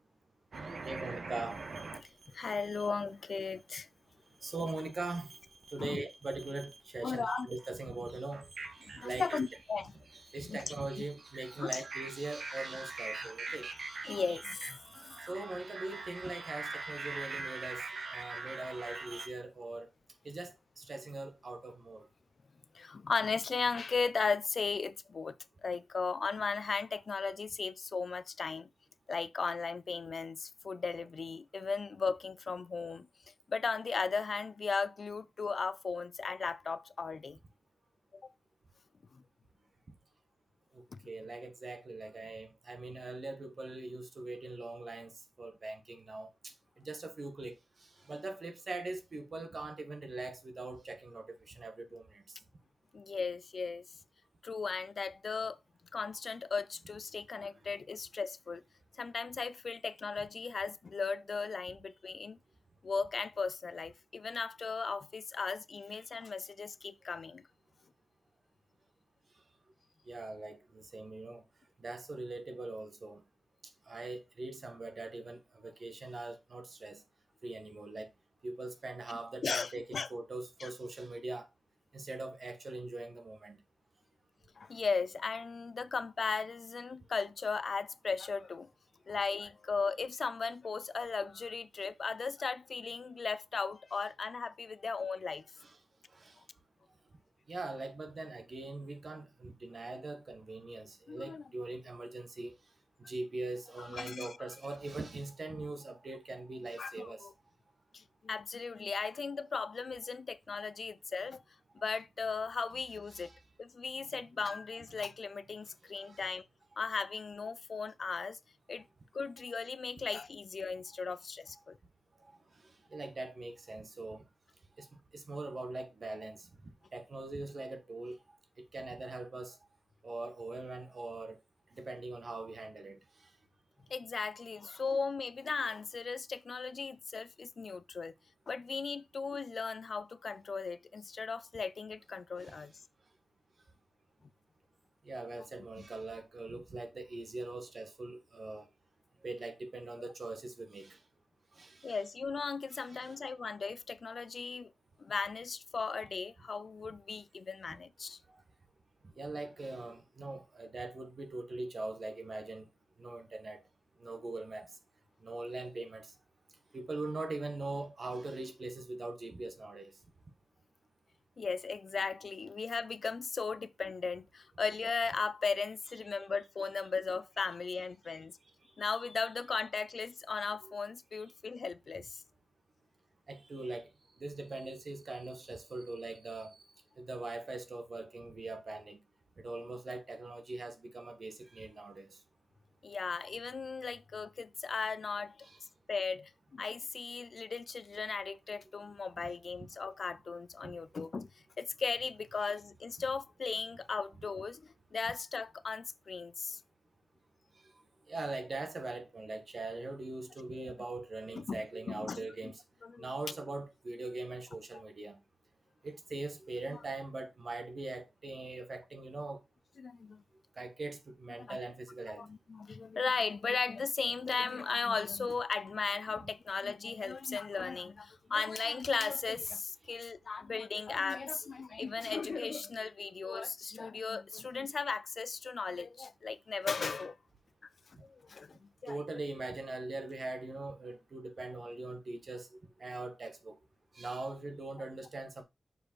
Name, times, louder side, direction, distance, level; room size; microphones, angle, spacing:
sound 1, 0.5-2.9 4.4-5.7 6.0-6.9 7.3-19.3, right 3 dB, 65° right, 1.5 m, -44 dB
voice 1, 0.8-1.6 4.4-5.3 5.7-8.5 9.0-9.4 10.3-13.7 15.3-19.9 20.2-22.1 40.7-47.6 47.8-52.4 70.1-71.4 71.8-73.2 73.9-77.0 77.4-78.1 78.4-81.5 81.9-83.6 95.6-95.8 96.1-96.4 97.5-102.6 103.1-107.3 113.1-113.4 116.0-116.2 122.9-124.2 124.8-124.9 125.1-126.5 126.9-128.2 128.6-129.6 130.0-131.4 131.7-133.0 142.4-142.6 145.0-148.7 149.2-151.0 151.6-151.9 152.7-153.2 159.2-162.7 163.0-163.6 164.0-164.7 165.2-166.1 166.7-169.9 183.3-183.9 184.2-186.6 187.0-189.0 189.4-192.2 195.4-195.6 200.6-200.8 208.1-212.6 213.0-215.2 215.8-219.4 220.6-222.2 238.8-242.5 242.8-243.6 243.9-245.4, right 2 dB, 50° right, 1.4 m, -42 dB
voice 2, 2.0-3.9 5.8-6.0 7.0-7.5 8.8-9.9 10.4-10.6 11.6-11.8 14.0-15.3 22.7-25.4 25.6-28.7 29.1-33.1 33.5-37.4 38.1-38.3 39.1-39.2 40.9-41.0 52.9-53.8 54.4-55.6 55.9-58.6 59.0-62.4 62.8-67.5 79.1-80.1 80.6-80.7 84.6-88.7 89.1-95.5 101.1-101.4 103.8-104.4 106.8-107.3 107.9-111.4 111.8-113.3 113.6-116.4 116.8-118.4 118.7-118.8 119.1-121.8 133.9-138.1 138.5-142.7 145.4-145.5 145.8-145.9 151.8-154.7 155.0-158.2 171.4-178.3 178.8-182.2 192.8-195.5 195.9-201.3 201.6-206.6 210.6-210.7 211.4-212.5 212.8-213.1 216.7-216.8 219.8-220.2 221.4-221.6 222.2-237.2 237.6-239.0, left 5 dB, 60° left, 0.5 m, -37 dB
6.4 x 5.0 x 4.5 m
wide cardioid pair, 140°, 0 cm